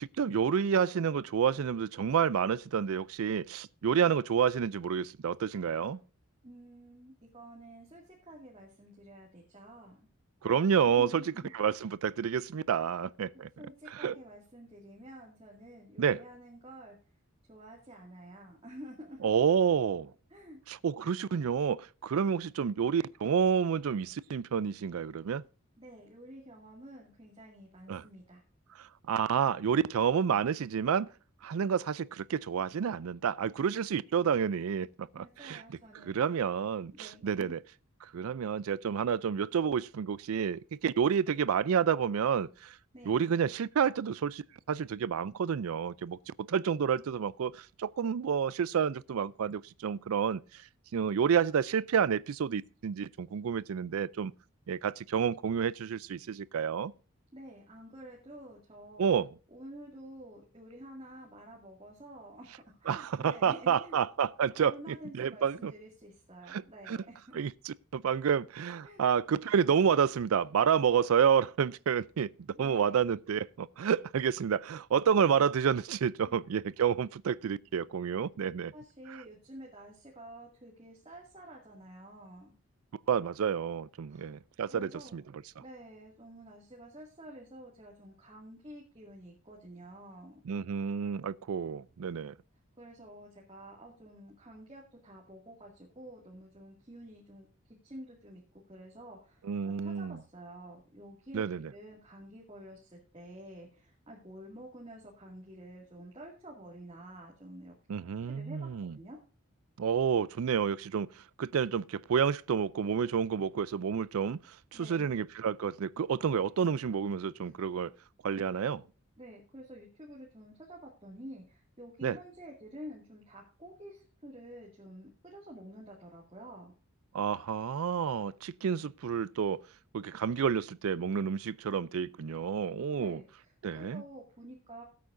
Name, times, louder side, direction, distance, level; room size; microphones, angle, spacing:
voice 1, 0.0-6.0 10.4-11.2 11.5-13.5 13.9-14.2 16.0-16.2 19.2-20.1 20.7-25.4 27.9-28.0 28.8-31.1 31.4-35.6 36.1-37.6 38.0-42.8 43.1-44.4 44.7-50.6 50.9-54.3 54.7-56.9 59.0-59.3 62.9-65.7 66.5-66.6 66.9-67.0 67.3-78.7 83.1-85.2 90.5-92.3 99.4-100.2 101.3-101.7 107.9-108.9 109.8-111.1 111.4-117.9 118.2-118.8 122.0-122.2 127.1-129.6 129.9-133.2 133.6-134.0, right 7 dB, 80° right, 0.4 m, -29 dB
voice 2, 6.4-10.1 11.0-11.5 12.8-12.9 13.3-17.0 17.5-19.2 20.3-20.6 25.8-28.4 35.2-36.2 36.9-37.6 42.9-43.2 57.3-59.1 59.5-64.0 64.6-67.3 68.8-69.1 72.5-73.0 76.2-76.4 78.7-82.6 84.1-84.3 84.7-85.2 85.6-90.4 92.8-98.4 98.7-107.8 108.3-108.7 109.0-109.2 114.7-115.2 117.4-117.5 119.2-126.7 133.0-134.8, right 1 dB, 25° right, 2.2 m, -50 dB
18.0 x 8.4 x 2.6 m
head